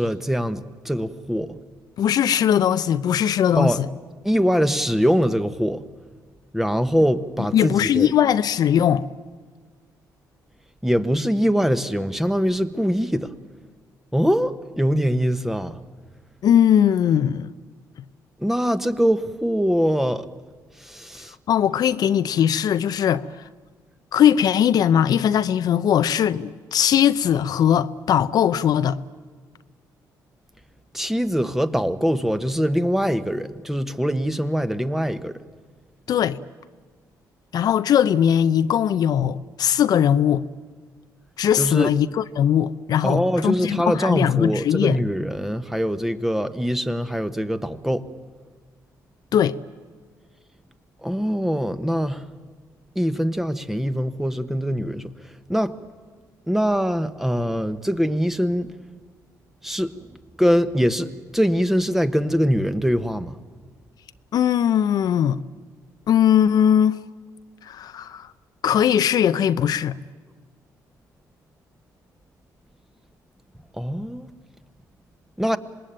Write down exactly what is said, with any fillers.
了这样子这个货，不是吃的东西，不是吃的东西，哦，意外的使用了这个货，然后把也不是自己给，意外的使用，也不是意外的使用，相当于是故意的。哦，有点意思啊。嗯，那这个货，哦，我可以给你提示，就是可以便宜一点吗？一分价钱一分货是妻子和导购说的。妻子和导购说，就是另外一个人，就是除了医生外的另外一个人。对，然后这里面一共有四个人物，只就是死了一个人物，然后哦，就中间是她的丈包含两个夫，这个女职业。人，还有这个医生，还有这个导购。对，哦，那一分价钱一分货是跟这个女人说，那那呃，这个医生是跟也是这医生是在跟这个女人对话吗？嗯嗯，可以是也可以不是。哦，那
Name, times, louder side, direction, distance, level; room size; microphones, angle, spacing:
voice 1, 0.0-1.6 3.5-3.8 4.2-5.8 6.5-8.1 10.8-13.3 14.1-15.8 18.4-20.3 20.8-21.3 30.9-35.4 41.6-41.9 43.0-48.1 51.0-52.2 52.9-55.1 55.5-55.7 56.5-58.7 59.6-59.9 60.4-63.4 73.7-74.3 75.4-75.6, equal, 5° right, 1.2 m, -23 dB
voice 2, 2.0-3.9 7.5-9.0 16.4-17.5 21.5-23.2 24.1-29.0 36.1-36.4 37.5-40.4 41.4-45.0 49.3-49.6 64.3-65.4 66.1-67.0 67.7-68.3 68.6-70.0, left 9 dB, 65° left, 0.7 m, -19 dB
26.0 x 20.0 x 9.0 m
cardioid pair, 85°, 7 cm